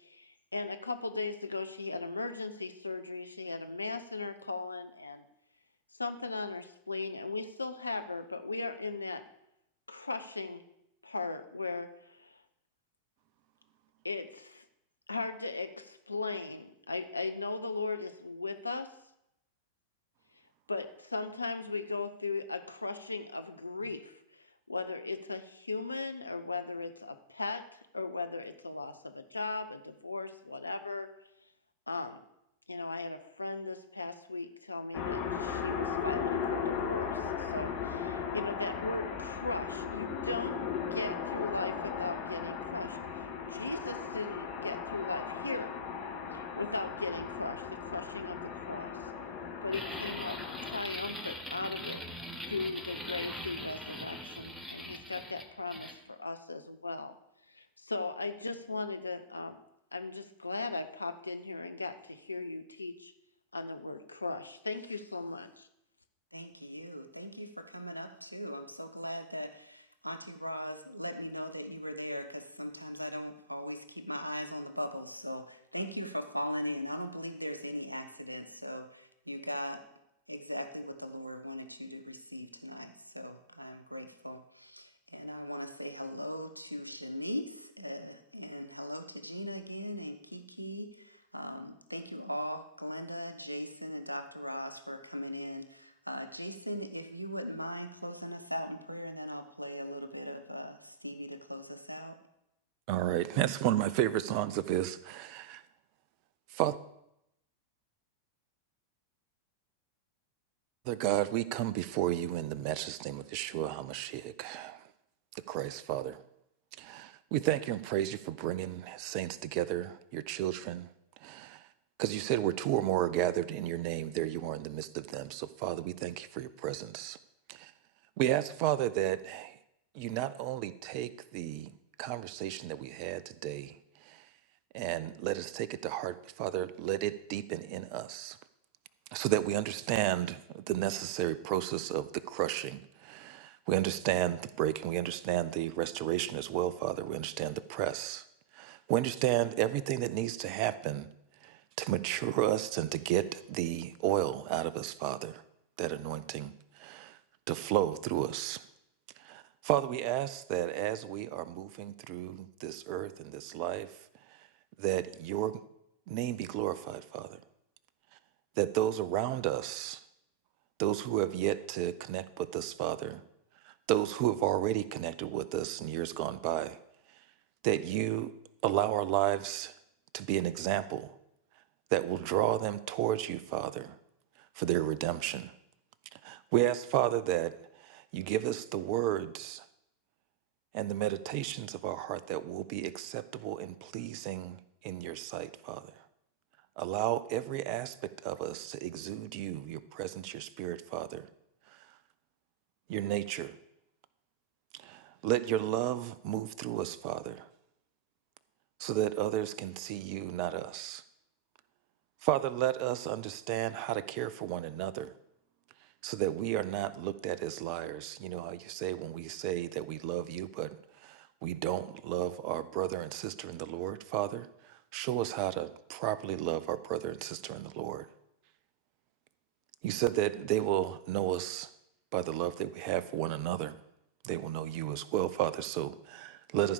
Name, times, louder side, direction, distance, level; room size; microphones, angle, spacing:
voice 1, 0.0-5.2 6.0-9.2 9.9-10.6 11.0-12.4 14.0-14.6 15.1-18.9 20.7-31.1 31.9-32.2 32.7-40.6 40.9-43.0 43.4-45.7 46.3-49.0 49.6-52.0 52.5-57.1 57.5-59.6 59.9-63.1 63.5-65.7, left 3 dB, 80° left, 0.7 m, -37 dB
sound 1, 34.9-50.8, left 7 dB, 45° left, 1.8 m, -37 dB
sound 2, 49.7-56.0, equal, 5° right, 1.2 m, -42 dB
voice 2, 66.3-79.8 80.3-102.2, equal, 90° right, 0.8 m, -39 dB
voice 3, 102.9-105.6 106.5-106.8 110.9-114.8 115.3-116.2 116.8-120.9 121.2-121.6 122.0-127.2 127.5-127.7 128.2-129.6 129.9-131.7 132.0-133.8 134.1-134.2 134.7-138.4 139.1-148.2 148.5-151.1 151.4-155.4 155.8-157.2 157.5-158.6 159.2-163.9 164.8-165.6 166.1-167.4 168.6-170.0 170.8-173.2 173.7-176.8 177.6-178.3 178.6-179.7 180.1-181.1 181.9-184.0 184.6-185.5 186.1-189.6 190.7-195.9 196.8-201.3 202.9-203.5 204.7-207.5 208.8-211.0 212.2-215.1 216.0-224.5 224.9-228.1 229.8-231.7 232.1-233.8 234.2-236.7, right 13 dB, 45° right, 0.5 m, -32 dB
13.5 x 4.9 x 6.8 m
figure-of-eight pair, 90°, 0 cm